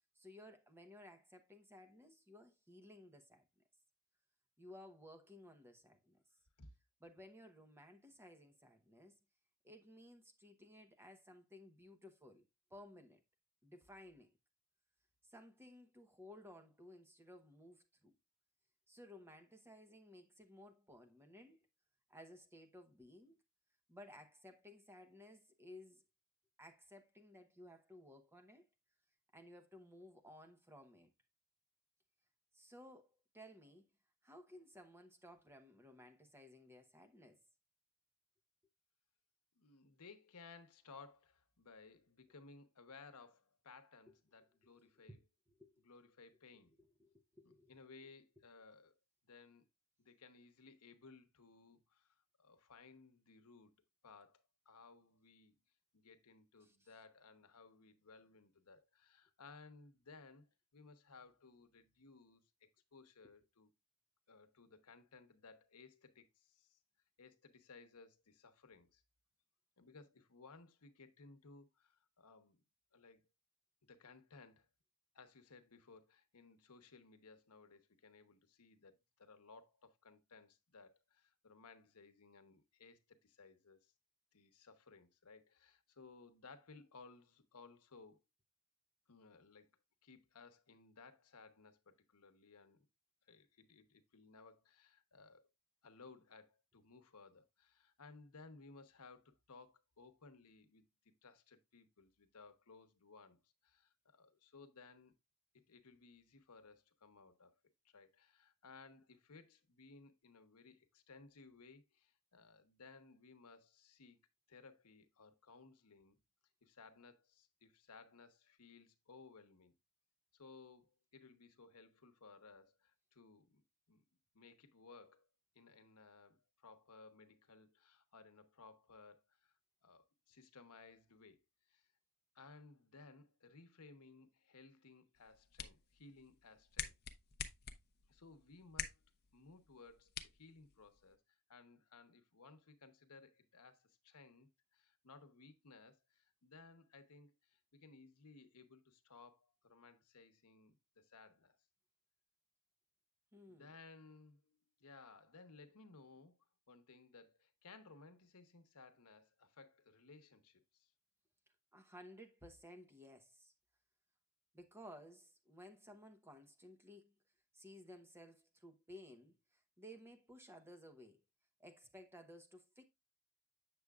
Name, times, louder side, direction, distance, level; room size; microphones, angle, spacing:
voice 1, 0.1-3.5 4.6-6.2 7.0-9.2 9.6-13.2 13.6-14.4 15.2-18.2 18.9-21.6 22.1-23.4 23.9-26.0 26.6-28.7 29.3-31.1 32.5-33.9 34.2-37.4 44.1-44.2 45.1-45.2 45.6-45.7 47.0-47.7 56.6-56.9 153.3-153.7 161.7-163.5 164.5-167.1 167.5-171.2 171.6-172.8, left 1 dB, 10° right, 0.8 m, -58 dB
voice 2, 39.6-45.2 45.8-46.8 47.4-48.9 49.2-49.7 50.0-53.7 54.0-55.6 55.9-63.7 64.3-66.8 67.2-69.0 69.8-72.6 72.9-73.2 73.8-74.7 75.1-83.9 84.3-88.2 89.1-89.7 90.0-92.9 93.3-95.5 95.8-100.9 101.2-105.1 105.5-107.6 107.8-114.2 114.5-116.2 116.6-119.7 120.3-123.6 123.9-124.0 124.3-125.3 125.5-129.5 129.8-131.4 131.7-131.9 132.3-136.9 138.1-139.0 139.3-151.6 153.5-160.9, left 4 dB, 85° left, 1.0 m, -60 dB
sound 1, 135.2-141.2, left 8 dB, 45° left, 0.6 m, -49 dB
7.9 x 6.8 x 2.3 m
head